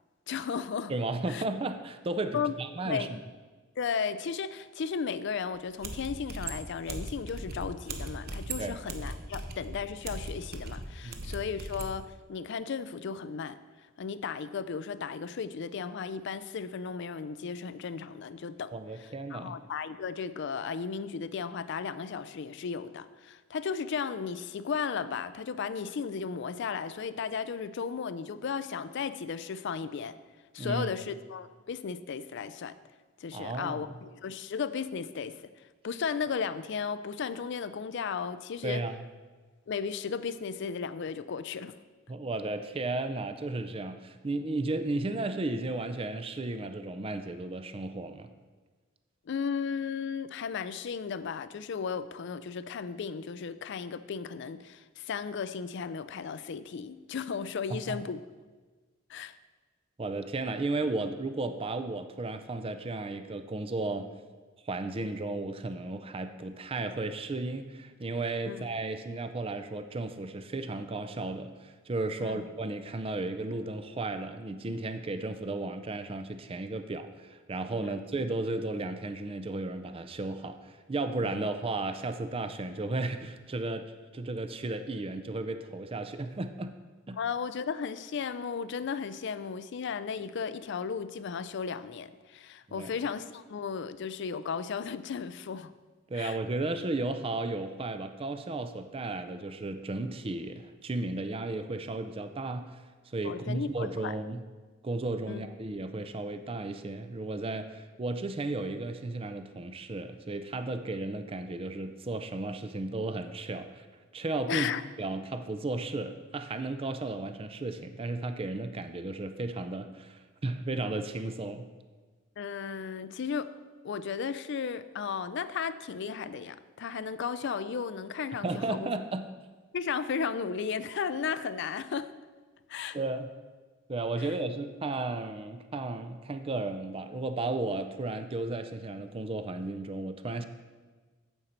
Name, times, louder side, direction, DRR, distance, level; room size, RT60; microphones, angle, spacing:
voice 1, 0.3-0.9 1.3-1.4 2.3-2.6 2.8-3.1 3.8-13.6 14.0-18.7 19.0-30.2 30.5-32.8 33.2-38.8 39.7-41.8 49.3-58.2 59.1-59.4 68.5-68.6 72.2-72.4 77.8-78.0 81.2-81.4 87.2-95.7 96.1-96.4 103.2-104.1 105.3-105.4 114.5-114.8 122.4-123.5 123.8-128.9 129.7-132.1 132.7-133.0 134.2-134.3, left 6 dB, 60° left, 14 dB, 0.4 m, -35 dB
voice 2, 0.9-3.2 8.6-8.8 11.0-11.2 18.7-19.6 30.6-30.9 33.3-33.8 38.6-39.0 42.1-48.3 57.7-58.0 60.0-64.1 64.6-86.7 87.1-87.2 92.7-92.9 96.1-104.4 104.8-113.9 114.1-114.7 115.0-121.7 128.4-129.3 132.9-133.3 133.9-140.4, right 2 dB, 30° right, 8 dB, 0.5 m, -34 dB
sound 1, 5.5-5.6 5.8-11.9, right 2 dB, 50° right, 0.9 m, -39 dB
8.9 x 7.9 x 4.4 m, 1.3 s
head